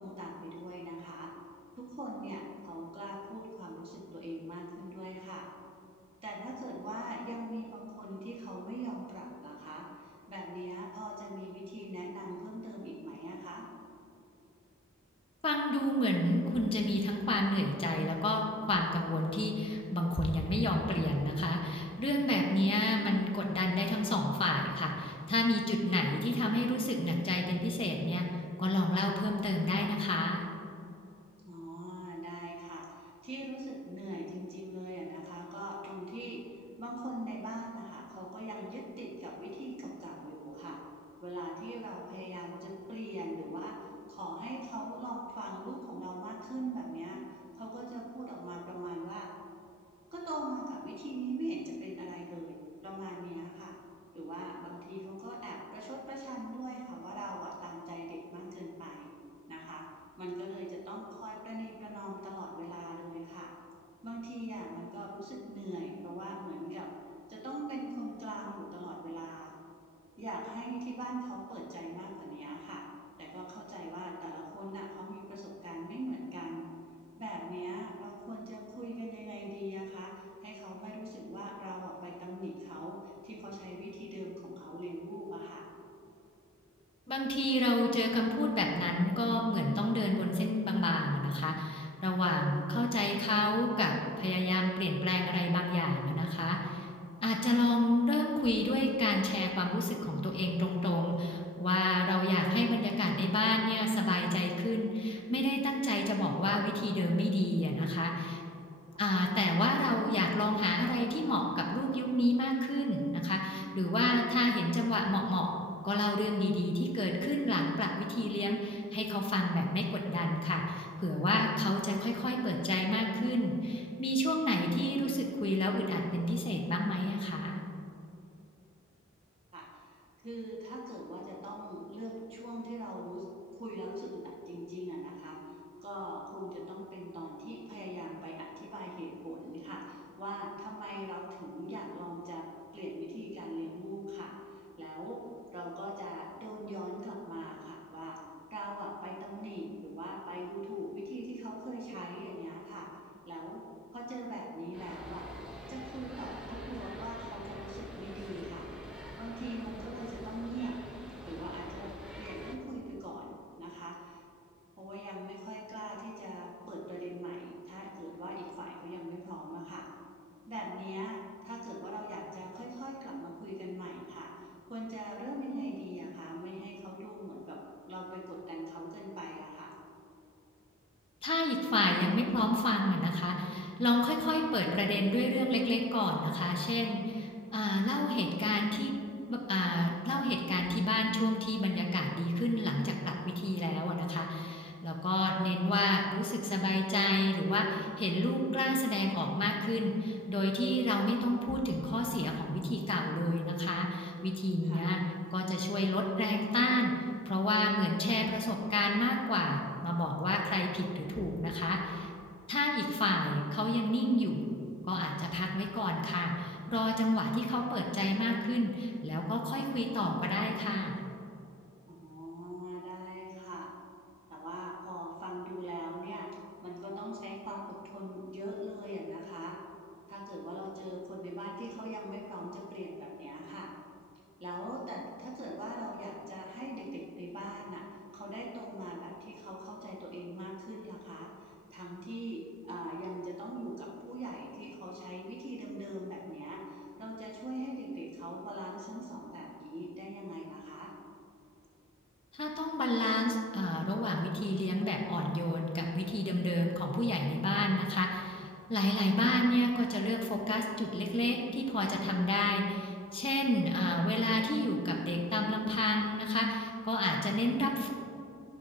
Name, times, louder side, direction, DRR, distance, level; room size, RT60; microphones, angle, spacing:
voice 1, 0.0-1.3 1.8-5.5 6.2-13.7 31.4-40.8 41.2-49.3 50.1-53.8 54.1-59.1 59.5-59.8 60.2-63.5 64.0-66.9 67.3-69.5 70.2-72.8 73.2-76.7 77.2-85.6 108.9-109.0 129.5-133.2 133.6-142.5 142.7-145.2 145.5-148.2 148.5-152.9 153.2-153.6 153.9-155.3 155.7-158.7 159.2-160.8 161.3-164.2 164.8-169.9 170.5-177.6 177.9-179.7 204.6-204.8 221.9-223.7 224.3-226.3 226.6-229.6 230.1-233.7 234.4-237.8 238.1-250.9, equal, 30° right, -2 dB, 1.4 m, -42 dB
voice 2, 15.4-30.4 87.1-96.9 97.2-108.4 109.0-115.5 115.8-127.6 181.2-188.9 189.3-205.0 205.3-212.1 212.5-214.5 214.9-221.0 252.3-267.9, left 1 dB, 25° left, 1 dB, 0.9 m, -30 dB
sound 1, 154.7-162.6, equal, 5° right, 0.6 m, -46 dB
11.0 x 9.8 x 2.7 m, 2.8 s
head